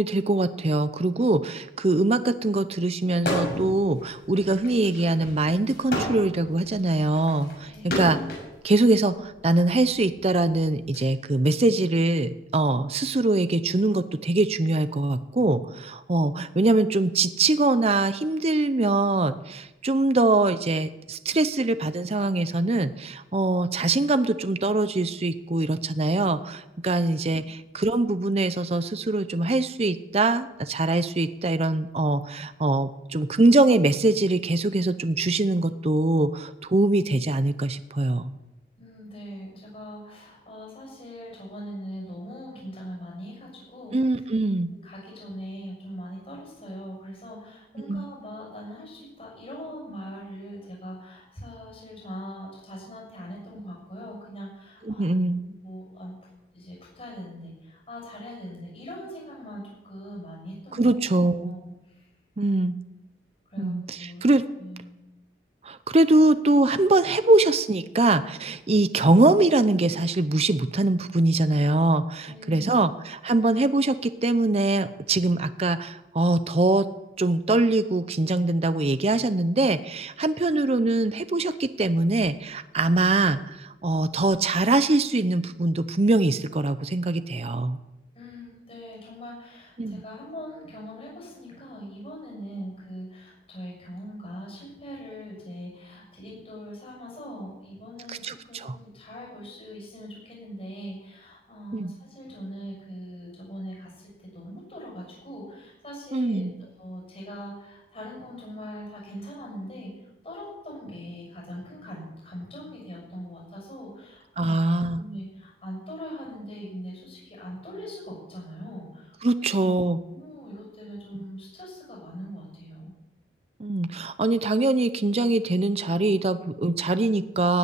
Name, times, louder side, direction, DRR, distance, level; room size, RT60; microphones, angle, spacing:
voice 1, 0.0-8.2 8.6-38.3 43.9-44.7 47.8-48.1 54.9-55.4 60.8-61.5 62.4-62.8 63.6-64.4 65.6-76.9 77.2-87.8 89.8-90.0 98.2-98.8 101.7-101.9 106.1-106.5 114.4-115.0 119.2-120.0 121.1-121.2 123.6-127.6, right 2 dB, 35° right, 12 dB, 0.6 m, -23 dB
Water Bottle Thrown to Ground, 3.2-3.7 4.1-8.5 9.4-11.0, left 1 dB, 60° left, 6.5 m, -31 dB
voice 2, 7.6-8.1 26.9-27.1 38.8-44.4 44.7-55.1 55.4-56.2 56.5-62.1 63.5-64.3 64.6-65.0 72.3-72.7 88.1-103.9 104.3-114.6 114.9-119.7 120.1-122.9, equal, 35° left, -3 dB, 7.1 m, -41 dB
16.0 x 7.9 x 9.8 m, 0.97 s
head